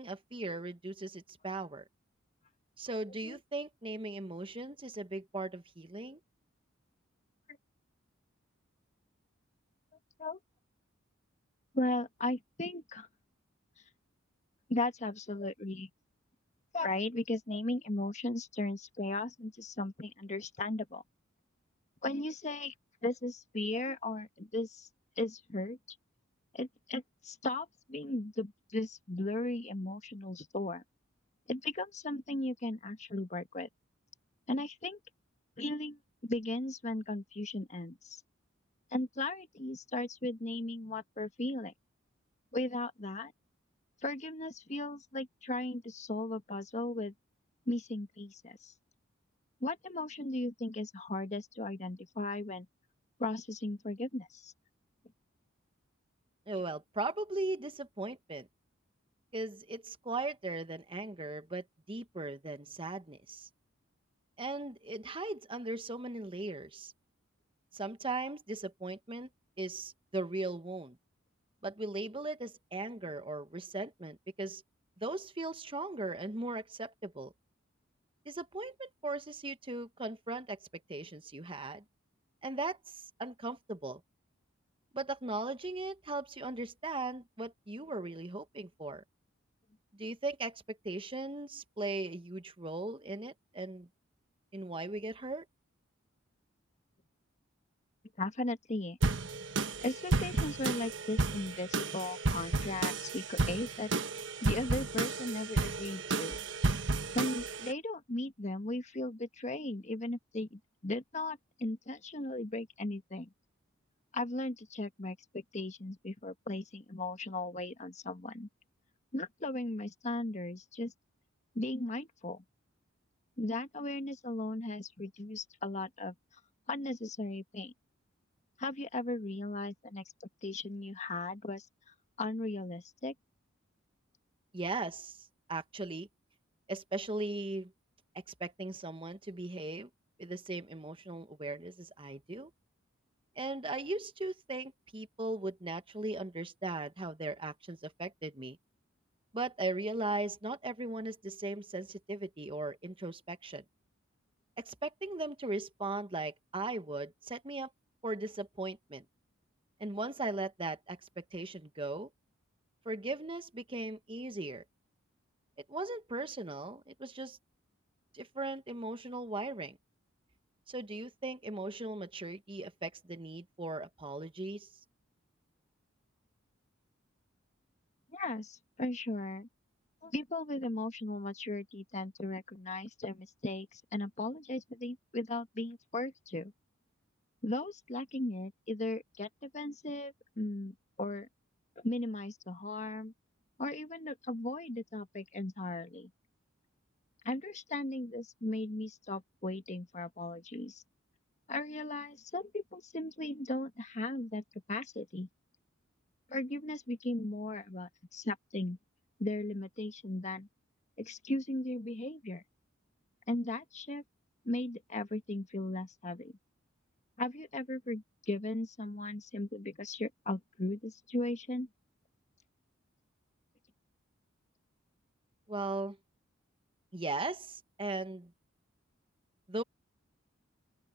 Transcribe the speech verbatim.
a fear reduces its power. So, do you think naming emotions is a big part of healing? Well, I think that's absolutely right because naming emotions turns chaos into something understandable. When you say this is fear or this is hurt, it, it stops being the, this blurry emotional storm. It becomes something you can actually work with. And I think healing begins when confusion ends. And clarity starts with naming what we're feeling. Without that, forgiveness feels like trying to solve a puzzle with missing pieces. What emotion do you think is hardest to identify when processing forgiveness? Oh, well, probably disappointment, because it's quieter than anger, but deeper than sadness. And it hides under so many layers. Sometimes disappointment is the real wound, but we label it as anger or resentment because those feel stronger and more acceptable. Disappointment forces you to confront expectations you had, and that's uncomfortable. But acknowledging it helps you understand what you were really hoping for. Do you think expectations play a huge role in it and in why we get hurt? Definitely. Expectations were like this invisible contracts we create that the other person never agreed to. When they don't meet them, we feel betrayed, even if they did not intentionally break anything. I've learned to check my expectations before placing emotional weight on someone. Not lowering my standards, just being mindful. That awareness alone has reduced a lot of unnecessary pain. Have you ever realized an expectation you had was unrealistic? Yes, actually, especially expecting someone to behave with the same emotional awareness as I do. And I used to think people would naturally understand how their actions affected me. But I realized not everyone has the same sensitivity or introspection. Expecting them to respond like I would set me up for disappointment. And once I let that expectation go, forgiveness became easier. It wasn't personal, it was just different emotional wiring. So, do you think emotional maturity affects the need for apologies? Yes, for sure. People with emotional maturity tend to recognize their mistakes and apologize with it without being forced to. Those lacking it either get defensive mm, or minimize the harm or even avoid the topic entirely. Understanding this made me stop waiting for apologies. I realized some people simply don't have that capacity. Forgiveness became more about accepting their limitation than excusing their behavior. And that shift made everything feel less heavy. Have you ever forgiven someone simply because you're outgrew the situation? Well, yes. And though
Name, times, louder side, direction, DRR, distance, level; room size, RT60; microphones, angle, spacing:
voice 1, 0.0-1.8 2.8-6.2 56.5-58.5 59.3-63.5 64.4-66.9 67.7-69.3 69.6-71.0 71.6-74.6 75.0-77.3 78.2-80.6 80.9-81.8 82.4-84.0 84.9-89.0 89.9-93.9 94.5-95.4 134.5-136.1 136.7-137.7 138.1-139.9 140.2-142.5 143.3-148.6 149.3-153.6 154.6-157.7 158.0-159.0 159.8-162.1 162.8-164.6 165.7-167.4 168.1-169.8 170.7-174.7 225.5-226.0 226.9-228.3 229.5-229.6, right 2 dB, 25° right, 1.2 m, -38 dB
voice 2, 11.7-13.1 14.7-15.9 16.7-21.0 22.0-22.7 23.0-24.9 25.2-25.8 26.5-30.8 31.5-33.7 34.5-35.0 35.6-38.2 38.9-41.7 42.5-43.3 44.0-47.1 47.7-48.7 49.6-52.7 53.2-54.5 98.2-99.0 99.8-103.9 104.4-106.5 107.1-113.3 114.1-118.5 119.1-120.9 121.5-122.4 123.4-126.1 126.7-127.7 128.6-130.0 130.4-131.7 132.2-133.1 178.1-179.5 180.0-186.5 187.4-191.3 191.8-193.1 193.6-196.1 197.2-200.8 201.5-204.4 204.7-205.3 206.3-208.8 209.2-210.5 211.0-212.4 213.3-214.0 214.4-216.3 217.2-221.7, left 2 dB, 35° left, 1.4 m, -37 dB
sound 1, 99.0-107.7, right 3 dB, 60° right, 1.3 m, -33 dB
open air
head